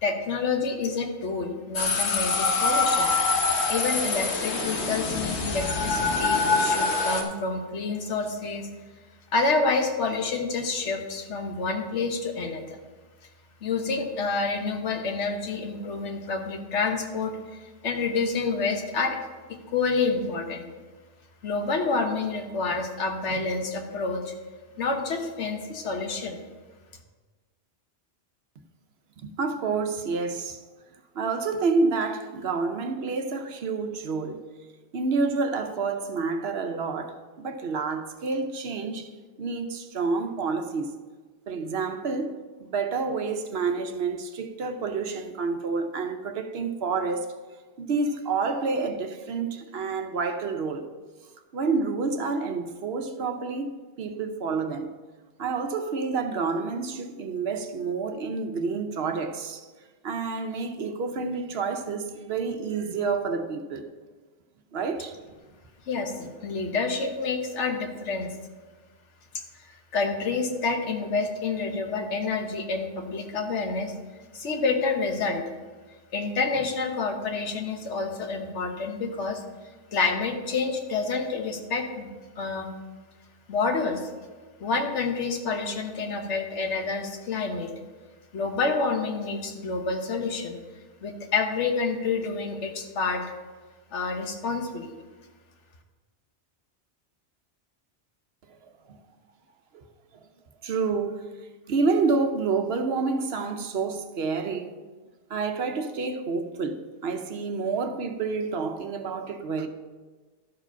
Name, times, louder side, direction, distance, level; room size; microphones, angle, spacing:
voice 1, 0.0-3.1 3.7-8.7 9.3-12.8 13.6-19.2 19.5-20.7 21.4-24.3 24.8-26.4 65.9-68.3 69.3-73.9 74.3-75.4 76.1-79.4 79.9-82.7 83.5-84.1 84.6-87.7 88.3-90.6 91.0-93.3 93.9-94.9, left 4 dB, 85° left, 1.4 m, -28 dB
sound 1, 1.7-7.2, left 3 dB, 70° left, 1.3 m, -25 dB
voice 2, 29.2-30.6 31.1-34.5 34.9-39.1 39.4-40.9 41.5-47.3 47.8-50.9 51.5-54.9 55.4-59.7 60.0-63.9 64.7-65.1 98.6-99.0 99.7-99.8 100.6-101.2 101.7-104.8 105.3-109.7, right 4 dB, 65° right, 0.9 m, -29 dB
12.0 x 4.8 x 5.7 m
omnidirectional pair, 1.2 m